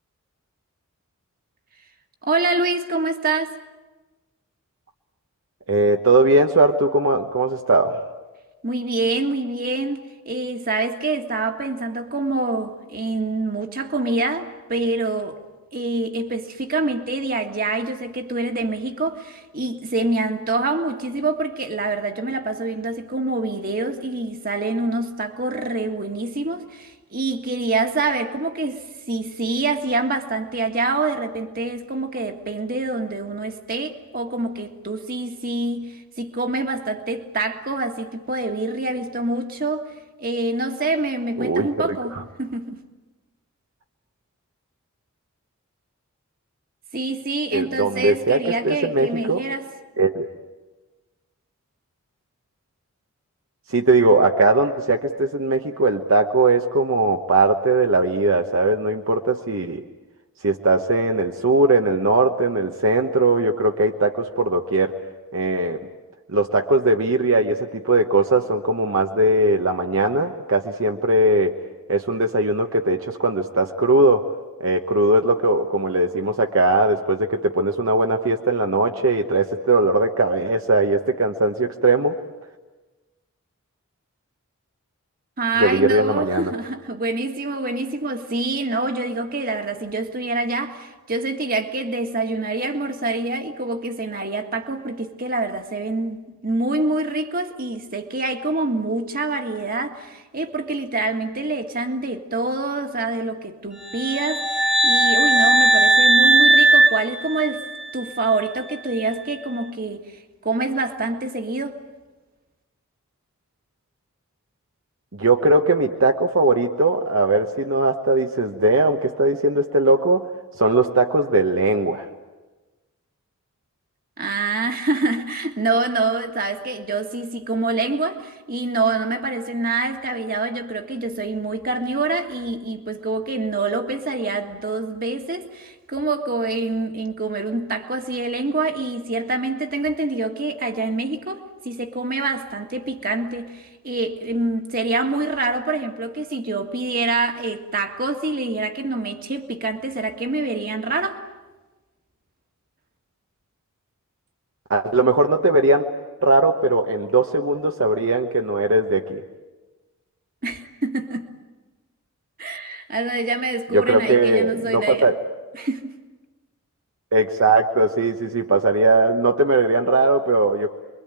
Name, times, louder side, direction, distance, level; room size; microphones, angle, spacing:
voice 1, 2.2-3.6 8.6-15.4 15.7-39.9 40.2-42.8 46.9-49.7 85.4-107.7 107.9-110.1 110.4-111.8 124.2-151.3 160.4-161.3 162.4-165.1 165.6-165.9, right 2 dB, 45° right, 1.9 m, -26 dB
voice 2, 5.7-8.0 41.4-41.9 42.1-42.2 47.5-49.4 50.0-50.3 53.7-59.8 60.4-64.9 65.3-65.8 66.3-71.6 71.9-74.2 74.6-82.1 85.6-86.5 115.1-120.2 120.6-122.1 154.7-155.9 156.2-159.2 163.7-165.2 167.1-170.7, right 2 dB, 65° right, 1.1 m, -19 dB
sound 1, 103.9-107.9, right 2 dB, 5° right, 1.7 m, -17 dB
28.5 x 23.0 x 9.0 m
head